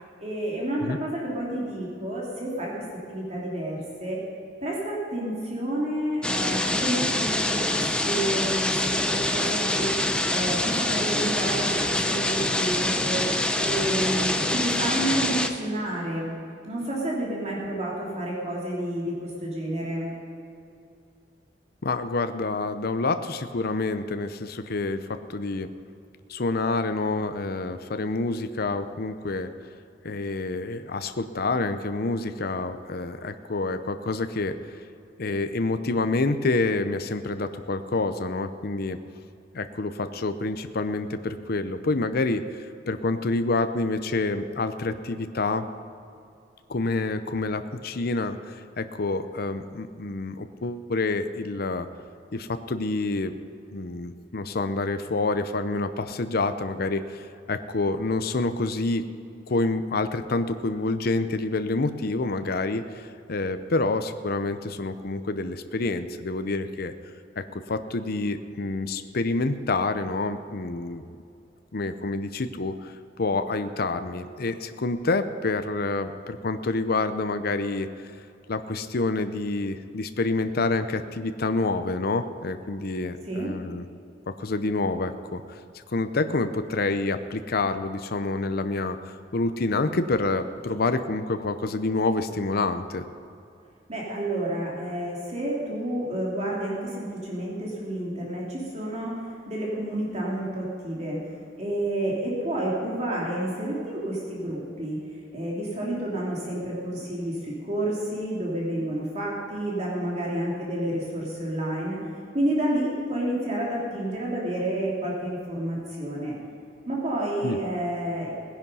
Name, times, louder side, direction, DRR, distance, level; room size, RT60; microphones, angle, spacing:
voice 1, 0.2-2.7 3.1-4.2 4.6-9.9 10.3-13.3 13.5-16.3 16.6-20.2 83.3-83.5 93.9-105.0 105.3-112.0 112.3-116.4 116.9-118.3, right 1 dB, 35° right, -4 dB, 2.8 m, -30 dB
sound 1, 6.2-15.5, left 1 dB, 5° left, 0.7 m, -25 dB
voice 2, 21.8-25.7 26.3-29.5 30.0-34.8 35.2-39.0 39.5-45.7 46.7-51.9 52.3-53.3 53.7-59.1 59.5-66.9 67.4-71.0 71.7-77.9 78.5-83.8 84.3-93.0 117.4-117.6, left 3 dB, 55° left, 10 dB, 0.7 m, -28 dB
18.0 x 10.5 x 5.5 m, 2.6 s
head